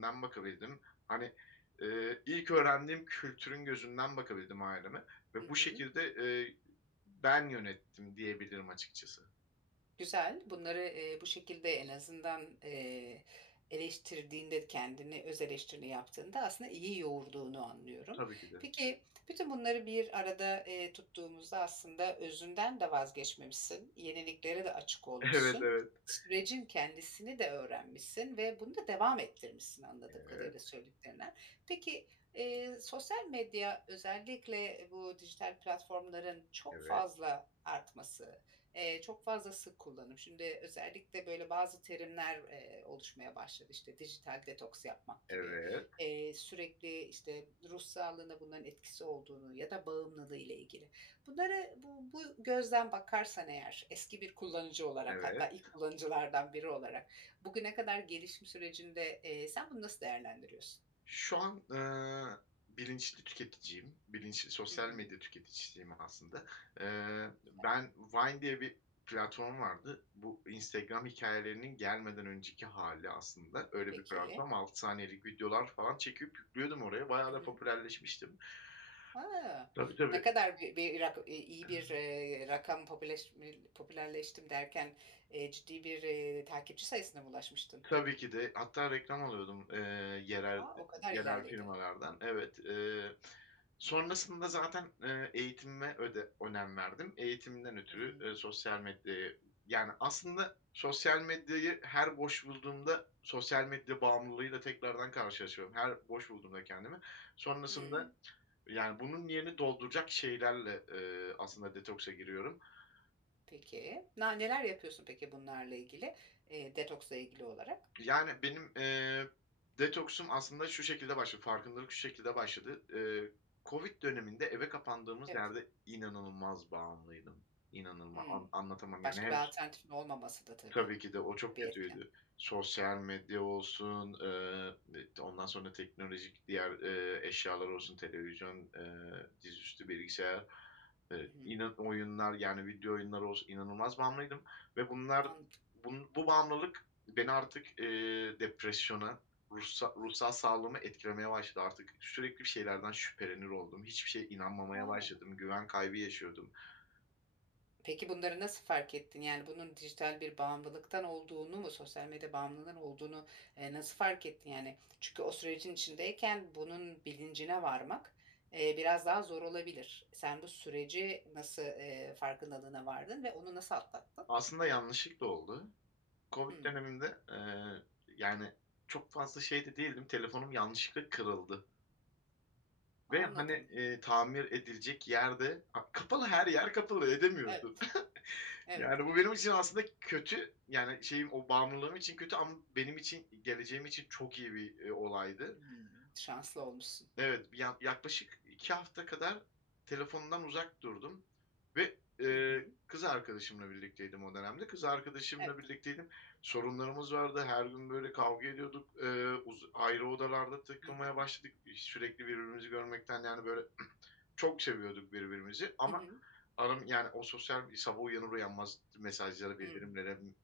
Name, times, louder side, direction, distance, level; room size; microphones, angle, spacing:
voice 1, 0.0-1.5 1.8-6.5 7.1-9.3 18.1-18.6 25.2-26.2 30.1-30.5 36.7-37.0 45.3-45.8 55.1-55.4 61.1-62.4 62.8-68.7 69.1-79.1 79.8-80.2 81.6-81.7 87.8-90.6 91.1-93.5 93.8-99.3 99.7-108.3 108.7-112.8 118.0-119.3 119.8-123.3 123.7-127.4 127.7-129.5 130.7-132.0 132.4-145.3 145.8-146.7 147.1-149.2 149.5-156.8 174.3-175.7 176.3-177.8 178.1-178.5 178.9-181.6 183.1-195.8 197.2-199.4 199.9-201.2 201.7-201.9 202.2-202.6 202.9-211.4 211.7-213.6 214.0-214.1 214.4-216.0 216.3-220.3, left 3 dB, 60° left, 0.5 m, -40 dB
voice 2, 5.4-5.8 10.0-19.0 19.3-25.6 26.1-32.0 32.3-45.2 45.4-60.8 64.7-65.0 73.9-74.4 77.4-77.5 79.1-79.7 80.2-87.8 90.6-91.5 97.9-98.3 107.7-108.1 113.5-117.8 125.3-125.4 128.1-128.5 129.0-130.8 131.6-132.0 141.2-141.6 145.2-145.4 154.7-155.1 157.8-174.0 176.5-176.7 183.1-183.4 187.5-187.6 188.7-188.9 195.6-197.1 202.3-202.6 205.4-205.5 210.8-211.0 215.9-216.2 219.6-219.9, right 3 dB, 25° right, 0.4 m, -42 dB
2.4 x 2.1 x 2.5 m
head